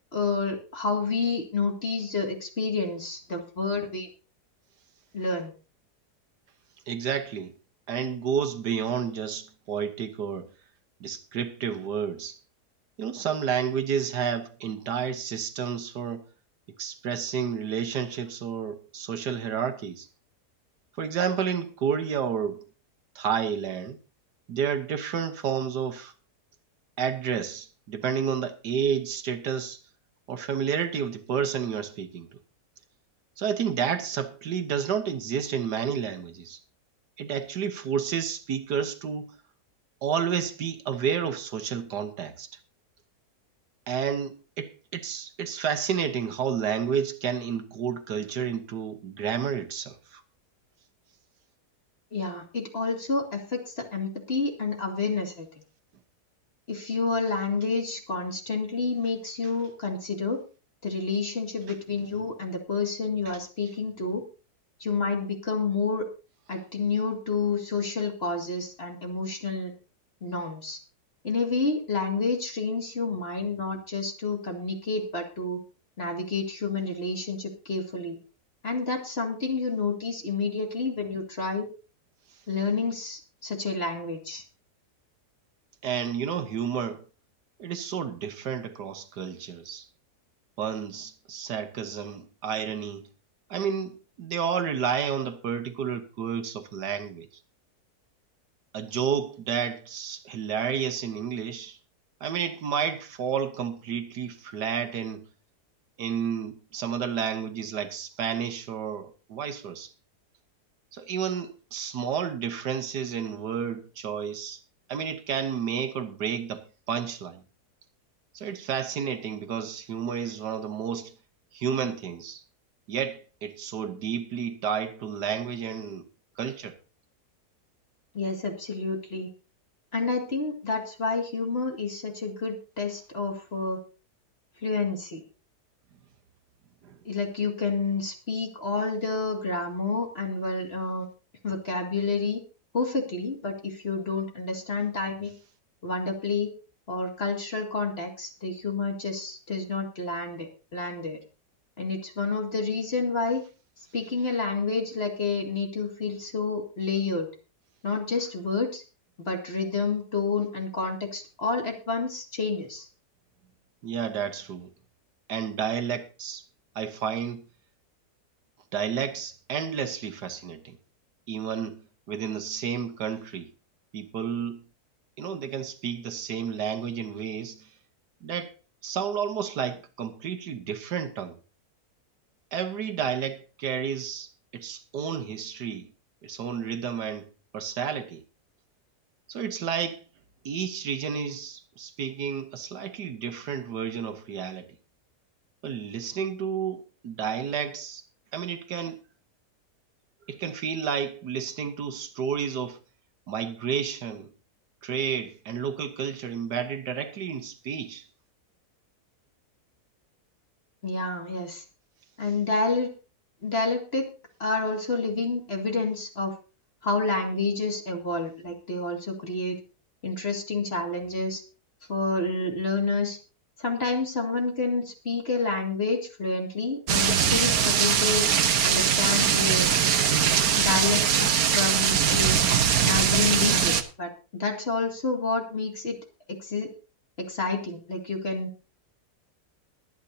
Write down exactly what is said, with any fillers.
uh, how we notice the experience, the word we learn. Exactly. And goes beyond just poetic or descriptive words. You know, some languages have entire systems for expressing relationships or social hierarchies. For example, in Korea or Thailand, there are different forms of address depending on the age, status, or familiarity of the person you are speaking to. So I think that subtly does not exist in many languages. It actually forces speakers to always be aware of social context. And it, it's it's fascinating how language can encode culture into grammar itself. Yeah, it also affects the empathy and awareness, I think. If your language constantly makes you consider the relationship between you and the person you are speaking to, you might become more attuned to social causes and emotional norms. In a way, language trains your mind not just to communicate but to navigate human relationship carefully. And that's something you notice immediately when you try learning s- such a language. And you know, humor, it is so different across cultures. Puns, sarcasm, irony. I mean, they all rely on the particular quirks of language. A joke that's hilarious in English, I mean, it might fall completely flat in in some other languages like Spanish or vice versa. So even small differences in word choice, I mean, it can make or break the punchline. So it's fascinating because humor is one of the most human things, yet it's so deeply tied to language and culture. Yes, absolutely. And I think that's why humor is such a good test of uh, fluency. Like you can speak all the grammar and well, uh, vocabulary perfectly, but if you don't understand timing, wordplay, or cultural context, the humor just does not land it, land there. And it's one of the reason why speaking a language like a native feels so layered. Not just words, but rhythm, tone, and context all at once changes. Yeah, that's true. And dialects, I find dialects endlessly fascinating. Even within the same country, people, you know, they can speak the same language in ways that sound almost like a completely different tongue. Every dialect carries its own history, its own rhythm and personality. So it's like each region is speaking a slightly different version of reality. But listening to dialects, I mean, it can it can feel like listening to stories of migration, trade, and local culture embedded directly in speech. Yeah, yes. And dialect, dialectic are also living evidence of how languages evolve. Like they also create interesting challenges for l- learners. Sometimes someone can speak a language fluently and still struggle to understand a dialect from a neighboring region. But that's also what makes it exi- exciting. Like you can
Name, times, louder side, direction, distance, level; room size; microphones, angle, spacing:
voice 1, 0.1-4.1 5.1-5.5 52.1-55.5 56.7-60.4 60.8-64.2 64.8-66.1 66.5-69.7 70.2-70.8 71.2-75.6 76.0-78.2 78.6-81.7 82.5-84.4 128.1-129.3 129.9-133.8 134.6-135.2 137.0-141.1 141.4-142.4 142.7-145.4 145.8-146.5 146.9-151.2 151.8-153.4 153.9-157.3 157.8-158.8 159.2-162.9 210.8-211.6 212.2-212.9 213.4-214.1 214.4-216.3 216.8-219.6 220.0-221.4 221.9-223.2 223.6-228.3 228.6-229.7 230.6-232.4 232.8-234.1 234.4-236.0 236.3-236.7 237.2-238.5, left 3 dB, 40° left, 2.4 m, -29 dB
voice 2, 6.9-7.5 7.9-10.5 11.0-12.4 13.0-16.2 16.8-20.1 21.0-22.6 23.1-24.0 24.5-26.1 27.0-29.8 30.3-32.3 33.4-36.6 37.2-39.3 40.0-42.5 43.9-50.2 85.8-87.0 87.6-89.9 90.6-93.1 93.5-97.3 98.7-101.8 102.2-105.3 106.0-109.9 110.9-114.6 114.9-117.4 118.3-121.1 121.5-122.4 122.9-126.0 126.4-126.8 136.8-137.0 163.8-164.7 165.3-166.4 166.7-167.4 168.7-170.8 171.3-171.8 172.1-173.5 173.9-174.6 175.2-177.7 178.2-178.5 178.8-181.4 182.5-185.9 186.2-187.3 187.5-188.2 189.3-190.0 190.4-194.8 195.6-198.0 198.3-199.0 200.3-202.8 203.3-204.3 204.8-208.1, right 7 dB, 85° right, 1.7 m, -31 dB
sound 1, 226.9-233.8, right 8 dB, 65° right, 1.3 m, -22 dB
21.5 x 9.0 x 2.7 m
omnidirectional pair, 1.7 m